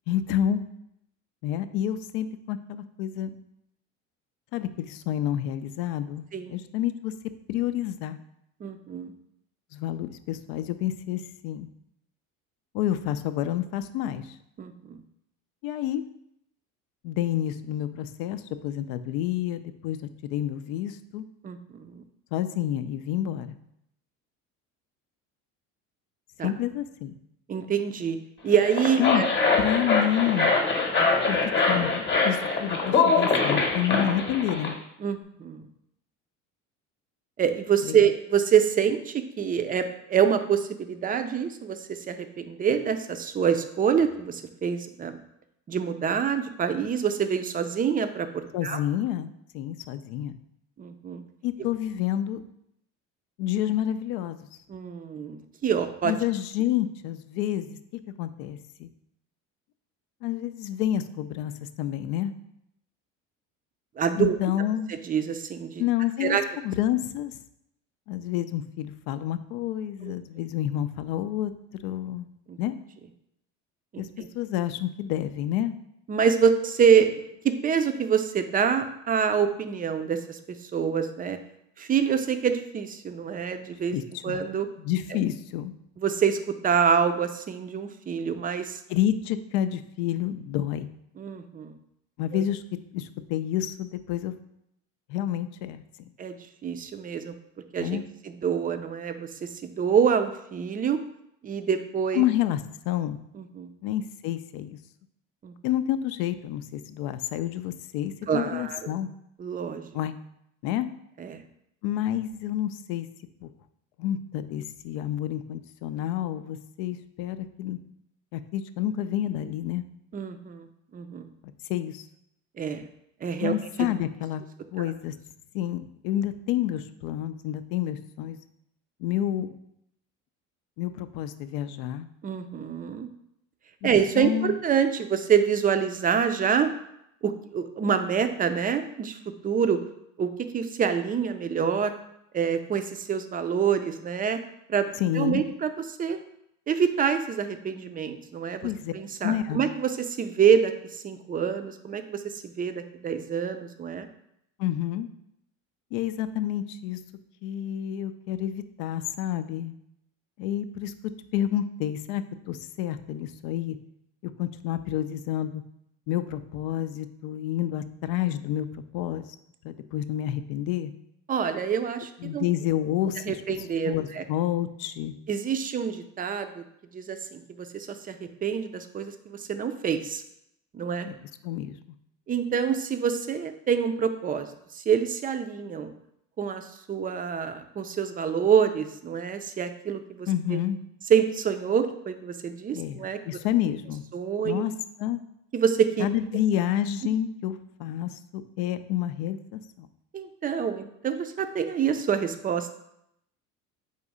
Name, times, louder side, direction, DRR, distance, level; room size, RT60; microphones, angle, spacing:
voice 1, 0.1-0.6 1.4-3.3 4.5-7.1 7.5-8.2 9.7-11.7 12.7-14.3 15.6-16.0 17.0-21.3 22.3-23.5 26.4-27.2 29.0-29.2 29.6-30.5 31.3-31.4 31.7-34.8 37.8-38.0 48.5-50.4 51.4-52.4 53.4-54.5 56.0-58.9 60.2-62.3 64.1-64.9 65.8-67.4 68.1-71.5 71.8-72.3 72.6-72.8 74.0-74.1 74.3-75.7 83.9-84.4 84.8-85.7 88.9-90.9 92.2-92.6 92.9-94.3 95.1-95.8 97.8-98.0 102.1-103.2 103.8-104.8 105.6-109.1 109.9-110.1 110.6-110.9 111.8-113.1 113.4-113.5 114.0-117.8 118.3-119.8 121.4-122.0 123.4-124.4 124.7-125.1 125.5-128.4 129.0-129.5 130.8-132.1 133.8-133.9 134.2-134.5 145.0-145.4 148.6-148.9 149.2-149.6 154.6-155.1 155.9-157.0 157.4-159.7 160.4-160.9 161.3-163.8 164.2-165.6 166.1-168.7 168.9-169.3 169.6-170.9 172.2-173.4 173.8-175.1 181.0-181.8 190.3-190.8 192.7-194.0 194.4-194.7 195.0-195.2 196.0-199.9, left 11 dB, 70° left, 11 dB, 0.5 m, -29 dB
voice 2, 8.6-9.1 14.6-15.0 21.4-22.0 26.4-26.5 27.5-28.2 28.4-29.3 35.0-35.7 37.4-45.2 45.7-48.8 50.8-51.2 54.7-56.1 64.0-64.4 64.9-65.8 66.2-66.4 72.5-72.6 73.9-74.3 76.1-80.4 80.7-81.4 81.8-84.0 84.2-84.7 86.0-88.8 91.2-91.8 92.3-92.4 96.2-97.3 97.7-101.0 101.4-102.2 103.4-103.7 105.4-105.5 108.3-108.9 109.4-109.9 111.2-111.4 120.1-120.7 120.9-121.3 122.6-122.8 123.2-123.9 132.2-133.1 133.8-136.7 137.2-139.2 139.4-139.8 140.2-141.9 142.3-144.4 144.7-146.2 146.7-150.7 151.0-154.1 171.3-172.4 173.2-174.2 175.3-176.6 176.9-180.2 180.7-181.1 182.3-185.9 186.4-190.6 191.1-193.2 194.1-194.6 195.5-196.1 200.1-202.7, right 7 dB, 25° right, 9 dB, 0.4 m, -26 dB
sound 1, 28.5-34.7, left 4 dB, 30° left, 1.0 m, -24 dB
4.1 x 2.7 x 4.8 m, 0.77 s
hypercardioid pair, 75°, 39 cm